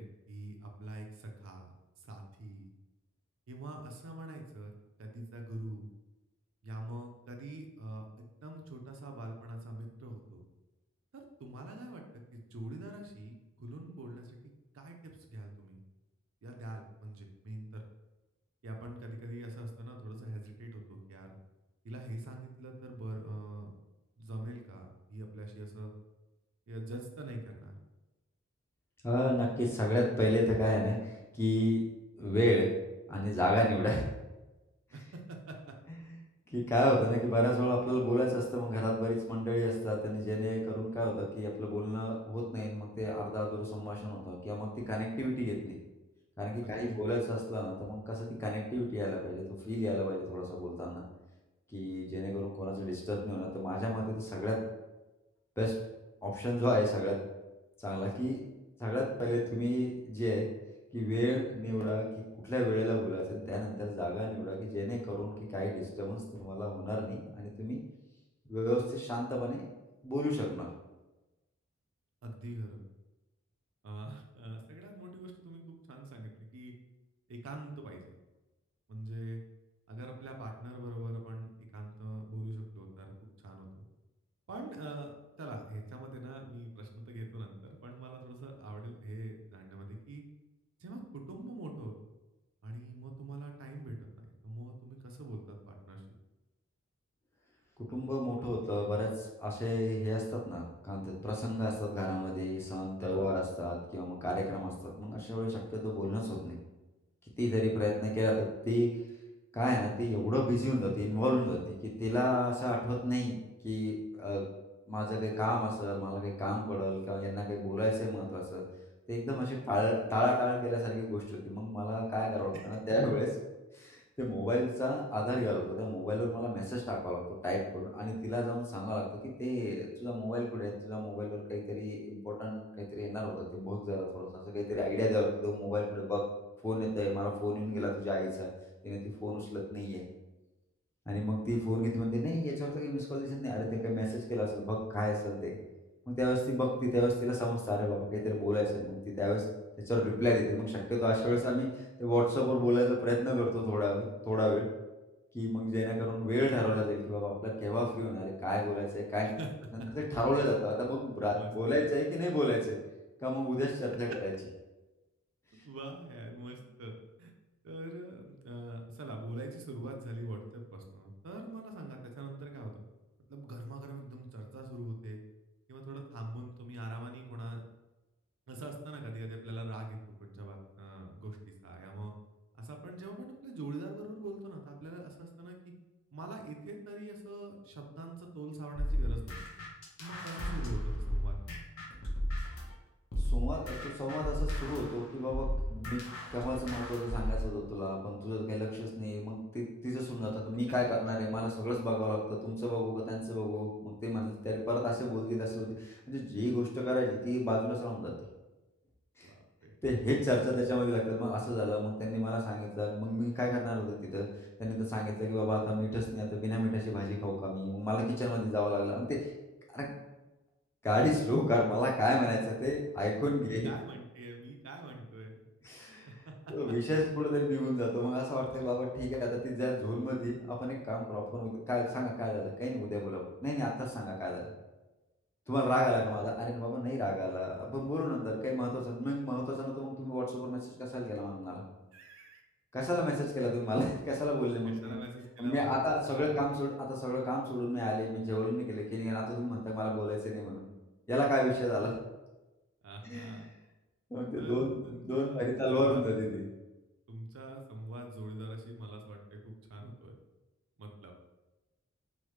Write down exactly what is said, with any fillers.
की आपला एक सखा, साथी किंवा असं म्हणायचं कधीचा गुरु या मग कधी अ, एकदम छोटासा बालपणाचा मित्र होतो. तर तुम्हाला काय वाटतं, की जोडीदाराशी खुलून बोलण्यासाठी काय टिप्स घ्याल तुम्ही? या द्याल म्हणजे मेन तर, की आपण कधी-कधी असं असतं ना, थोडंसं हेजिटेट होतो, की यार हिला हे सांगितलं तर बरं अ, जमेल का? ही आपल्याशी असं जज तर नाही करणार. अ, नक्कीच. सगळ्यात पहिले तर काय आहे ना, की वेळ आणि जागा निवडा. की काय होतं ना, की बऱ्याच वेळा आपल्याला बोलायचं असतं. मग घरात बरीच मंडळी असतात आणि जेणेकरून काय होतं, की आपलं बोलणं होत नाही आणि मग ते अर्धं-अधुरं संभाषण होतं किंवा मग ती कनेक्टिव्हिटी येत नाही. कारण की काही अगदी. बोलायचं असलं ना, तर मग कसं ती कनेक्टिव्हिटी यायला पाहिजे, तो फील यायला पाहिजे थोडासा बोलताना, की जेणेकरून कोणाचं डिस्टर्ब नाही होणार. तर माझ्या मते तर सगळ्यात बेस्ट ऑप्शन जो आहे सगळ्यात चांगला, की सगळ्यात पहिले तुम्ही जे आहे, की वेळ निवडा, की कुठल्या वेळेला बोलायचं आणि त्यानंतर जागा निवडा, की जेणेकरून की काही डिस्टर्बन्स तुम्हाला होणार नाही आणि तुम्ही व्यवस्थित शांतपणे बोलू शकणार. अगदी खरं. अ, अ, सगळ्यात मोठी गोष्ट तुम्ही खूप छान सांगितली, की एकांत पाहिजे. म्हणजे अगर आपल्या पार्टनर बरोबर आपण एकांत बोलू शकलो, तर खूप छान होतं. पण अ, चला ह्याच्यामध्ये ना मी प्रश्न तर घेतो नंतर. पण मला थोडंसं आवडेल हे जाणण्यामध्ये, की जेव्हा कुटुंब मोठं होतं आणि मग तुम्हाला टाईम भेटत नाही, तर मग तुम्ही कसं बोलतात पार्टनरशी? कुटुंब मोठं होतं. बऱ्याच असे हे असतात ना, काय म्हणतात प्रसंग असतात घरामध्ये, सण त्योहार असतात किंवा मग कार्यक्रम असतात. मग अशा वेळी शक्यतो बोलणंच होत नाही. कितीतरी प्रयत्न केला तर ती काय आहे ना, ती एवढं बिझी होऊन जाते, इन्व्हॉल्व होऊन जाते, की तिला असं आठवत नाही, की अ, माझं काही काम असेल, मला काही काम पडेल किंवा यांना काही बोलायचं आहे महत्त्वाचं. ते एकदम अशी टाळ टाळाटाळ केल्यासारखी गोष्ट होती. मग मला काय करावं लागतं ना त्यावेळेस ते मोबाईलचा आधार घ्यावा लागतो. त्या मोबाईलवर मला मेसेज टाकावा लागतो टाइप करून आणि तिला जाऊन सांगावं लागतं, की "ते तुझा मोबाईल कुठे आहे? तुझ्या मोबाईलवर काहीतरी इम्पोर्टंट काहीतरी येणार होतं. ते बघ जरा थोडंसं." असं काहीतरी आयडिया द्यावं लागतं. "तो मोबाईल कुठे? बघ, फोन येतोय. मला फोन येऊन गेला तुझ्या आईचा. तिने ती फोन उचलत नाहीये." आणि मग ती फोन घेते म्हणते, "नाही, याच्यावर तर काही मिस कॉल दिसत नाही." "अरे, ते काही मेसेज केला असेल. बघ काय असेल ते." मग त्यावेळेस ती बघते. त्यावेळेस तिला समजतं, "अरे बाबा, काहीतरी बोलायचं आहे." मग ती त्यावेळेस त्याच्यावर रिप्लाय देते. मग शक्यतो अशा वेळेस आम्ही ते WhatsAppवर बोलायचा प्रयत्न करतो थोडा वेळ थोडा वेळ, की मग जेणेकरून वेळ ठरवला जाईल, की बाबा आपल्याला केव्हा फ्री होणार आहे, काय बोलायचं आहे, काय नाही. नंतर ते ठरवलं जातं. आता मग रात मस्त. बोलायचं आहे की नाही बोलायचं का मग उद्याच चर्चा करायची? वाह! यार मस्त. तर अ, चला बोलायची सुरुवात झाली WhatsAppपासनं. तर मला सांगा त्याच्यानंतर काय होतं? मतलब गरमागरम एकदम चर्चा सुरू होते किंवा थोडं थांबून तुम्ही आरामाने कोणा असं असतं ना कधी-कधी आपल्याला राग येतो कोणच्या बाब अ, गोष्टीचा या मग असं आपण जेव्हा आपण आपल्या जोडीदार बरोबर बोलतो ना, तर आपल्याला असं असतं ना, की मला इथे तरी असं शब्दांचा तोल सावरण्याची गरज नाही. मग कसं सुरू होतं तो संवाद? संवाद तो संवाद असा सुरू होतो, की बाबा मी केव्हाचं महत्त्वाचं सांगायचं होतं तुला, पण तुझं काही लक्षच नाही. मग ते तिचं सुरू जातं, तर मी काय करणार आहे? मला सगळंच बघावं लागतं. तुमचं बघू का त्यांचं बघू? मग ते म्हणतील, "तरी परत असे बोलतील, तसे बोलतील." म्हणजे जी गोष्ट करायची ती बाजूलाच राहून जाते. बापरे! ते हेच चर्चा त्याच्यामध्ये लागतात. मग असं झालं, मग त्यांनी मला सांगितलं आणि मग मी काय करणार होतो तिथं? त्यांनी तर सांगितलं, की "बाबा आता मीठच नाही, आता बिना मिठाची भाजी खाऊ का मी?" मग मला किचनमध्ये जावं लागलं आणि ते अरे गाडी स्लो कर. मला काय म्हणायचं ते ऐकून मी घे. काय म्हणतेय? मी काय म्हणतोय? तो विषयच कुठेतरी निघून जातो. मग असं वाटतं, की बाबा ठीक आहे, आता ती ज्या झोनमध्ये आपण एक काम करू. आपण उद्या काय सांगा काय झालं? काही नाही, उद्या बोलू आपण. नाही, नाही, आत्ताच सांगा काय झालं? तुम्हाला राग आला का माझा? अरे बाबा नाही राग आला. आपण बोलू नंतर. काही महत्त्वाचं मग महत्त्वाचं नव्हतं मग तुम्ही WhatsAppवर मेसेज कशाला केला मग मला? कशाला मेसेज केला तुम्ही मला? कशाला बोलले मग कशाला तुम्ही? मेसेज मग केला मी मला आता सगळं सांगा? काम सोड आता सगळं काम सोडून मी आले. मी जेवण नाही केलं, की नाही आणि आता तुम्ही म्हणताय मला बोलायचं नाही म्हणून. याला काय विषय झाला? आहा! मग ते तर दोन दोन तुमचा धारी तलवार होऊन संवाद जाते ती. तुमचा संवाद जोडीदाराशी मला असं वाटतंय खूप छान होतोय. मतलब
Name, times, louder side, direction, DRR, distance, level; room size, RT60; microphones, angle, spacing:
voice 1, 0.0-1.7 2.0-2.7 3.5-4.7 5.0-5.9 6.6-10.4 11.1-14.4 14.7-15.8 16.4-17.8 18.6-21.3 21.8-23.8 24.2-25.9 26.7-27.8 34.9-35.7 46.6-47.0 72.2-72.8 73.8-76.7 77.3-78.1 78.9-79.4 79.9-83.1 83.4-83.8 84.5-85.1 85.4-90.2 90.8-91.9 92.6-96.0 103.0-103.4 122.5-122.7 159.4-159.5 159.8-159.9 161.3-161.9 165.6-167.3 167.6-172.7 173.3-175.2 175.7-177.6 178.5-181.4 181.6-182.1 182.6-185.7 186.1-189.4 190.0-191.4 209.2-209.8 210.6-210.7 223.5-225.4 226.1-226.3 226.7-226.8 235.9-236.2 241.9-242.4 244.7-246.4 252.8-253.5 254.4-256.0 257.1-260.2 260.8-261.1, right 1 dB, 70° right, 4 dB, 0.4 m, -44 dB
voice 2, 29.0-31.9 32.2-32.7 33.1-34.0 36.1-36.2 36.5-45.8 46.4-51.0 51.7-54.6 55.6-55.7 56.2-57.2 57.8-58.4 58.8-60.5 60.9-62.1 62.4-67.8 68.5-69.6 70.0-70.7 97.9-106.5 107.4-108.9 109.5-114.5 114.9-118.6 119.1-123.3 123.7-136.2 136.6-138.5 138.8-140.0 141.1-145.5 146.1-149.4 149.9-154.6 155.3-159.3 159.7-162.8 163.2-164.3 193.2-196.0 196.3-208.1 209.2-209.3 209.8-214.3 214.6-219.3 219.7-219.9 220.8-223.7 225.6-226.1 226.5-234.5 235.5-241.6 242.7-244.9 245.4-250.6 251.1-251.9 253.0-253.4 254.1-256.4, left 1 dB, 10° left, -2 dB, 0.4 m, -32 dB
sound 1, 188.8-192.7 193.1-197.5, equal, 70° left, 0.6 m, -34 dB
3.0 x 2.0 x 3.1 m, 1.0 s
head